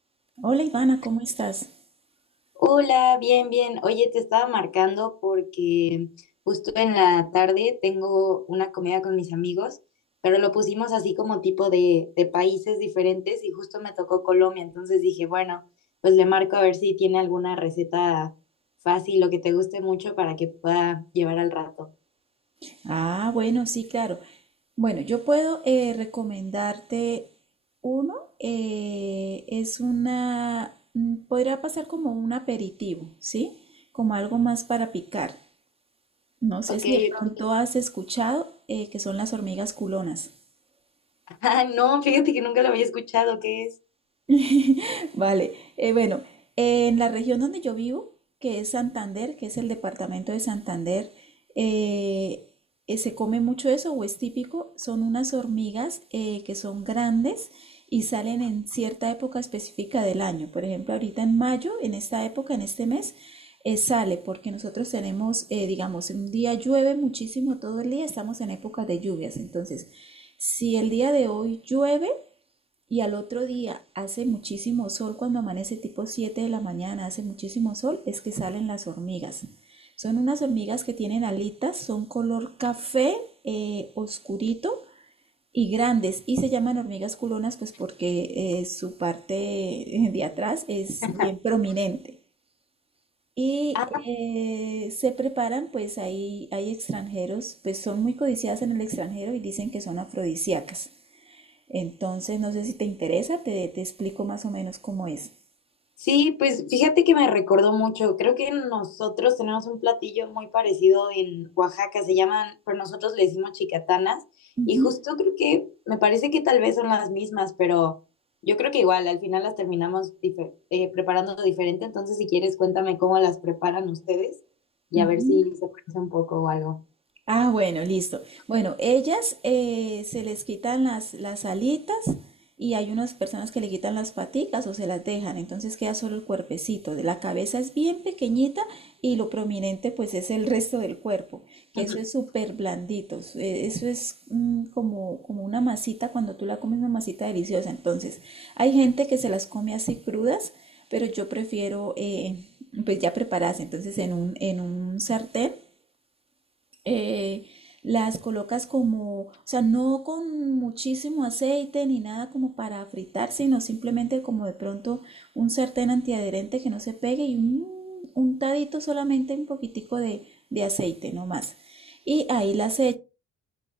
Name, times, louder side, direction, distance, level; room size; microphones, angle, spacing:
voice 1, 0.4-1.7 22.6-24.4 24.8-27.3 27.8-33.6 33.9-35.4 36.4-40.3 44.3-48.1 48.4-51.3 51.6-52.4 52.9-72.2 72.9-79.5 79.7-84.9 85.5-92.1 93.4-100.9 101.3-101.4 101.7-105.3 114.6-115.0 125.0-125.4 127.3-132.2 132.6-152.5 152.7-155.6 156.9-173.0, right 4 dB, 20° right, 0.4 m, -27 dB
voice 2, 2.6-6.1 6.5-9.8 10.2-15.6 16.0-18.3 18.9-21.9 36.7-37.2 41.4-43.7 91.0-91.3 93.7-93.9 106.0-114.2 114.7-118.0 118.4-124.4 124.9-125.5 125.9-126.8 141.7-142.0, left 7 dB, 70° left, 0.5 m, -23 dB
4.3 x 2.0 x 3.7 m
cardioid pair, 90°, 30 cm